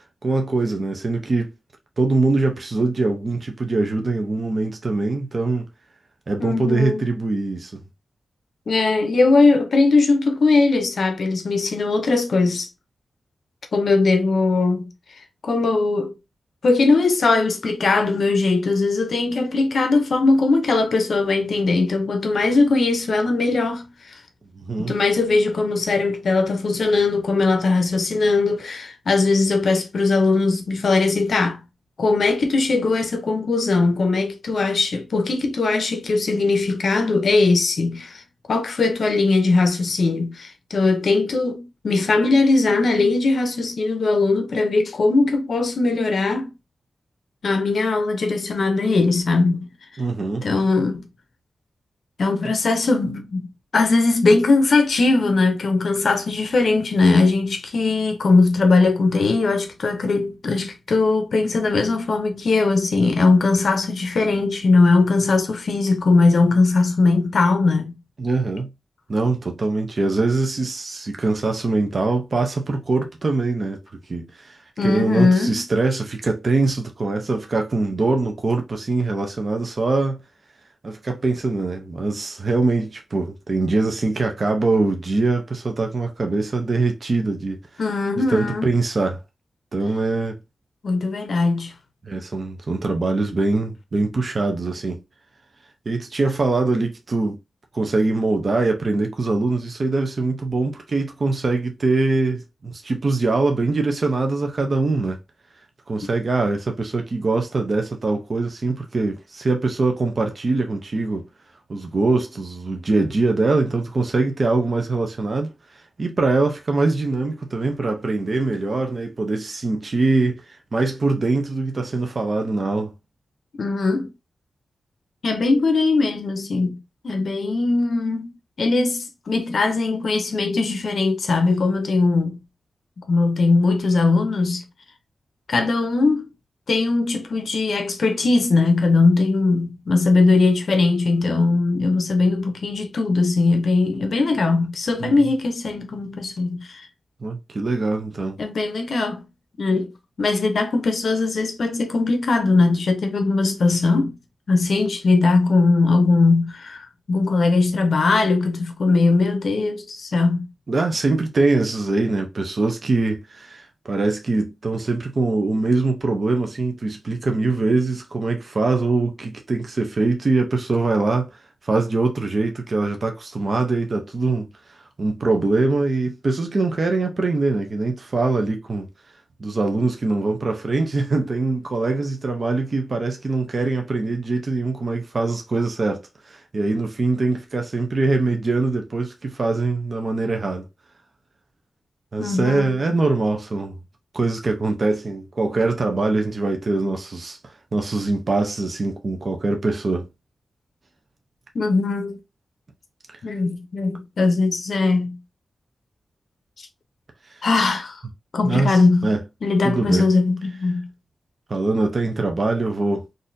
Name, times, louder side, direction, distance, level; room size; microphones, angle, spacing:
voice 1, 0.2-1.5 2.0-5.7 6.3-7.8 24.5-24.9 50.0-50.5 52.4-52.5 68.2-68.7 69.1-73.8 74.1-74.6 74.8-80.2 80.8-87.6 88.3-89.2 89.7-90.4 92.0-95.0 95.9-97.4 97.7-105.2 105.9-111.2 111.7-115.5 116.0-120.4 120.7-122.9 145.0-145.2 147.2-148.4 160.7-171.3 171.6-174.5 175.0-178.9 179.4-190.6 192.1-193.8 194.1-197.4 197.7-200.1 207.3-207.4 208.4-209.2 209.6-210.1 211.5-213.0, right 3 dB, 40° right, 0.6 m, -23 dB
voice 2, 6.4-7.0 8.7-12.7 13.7-14.9 15.4-16.1 16.6-24.2 24.8-31.6 32.0-38.2 38.5-46.5 47.4-49.7 50.4-51.1 52.2-67.9 74.8-75.6 87.8-88.7 90.8-91.7 123.6-124.1 125.2-132.4 133.0-134.6 135.5-136.3 136.7-146.9 148.4-149.3 149.6-149.9 150.2-154.2 154.5-160.5 192.2-192.8 201.5-202.2 203.2-205.2 206.6-206.7 207.4-208.0 208.3-209.1 209.4-210.9, left 3 dB, 60° left, 0.6 m, -20 dB
4.0 x 2.5 x 2.6 m
wide cardioid pair, 150°, 0 cm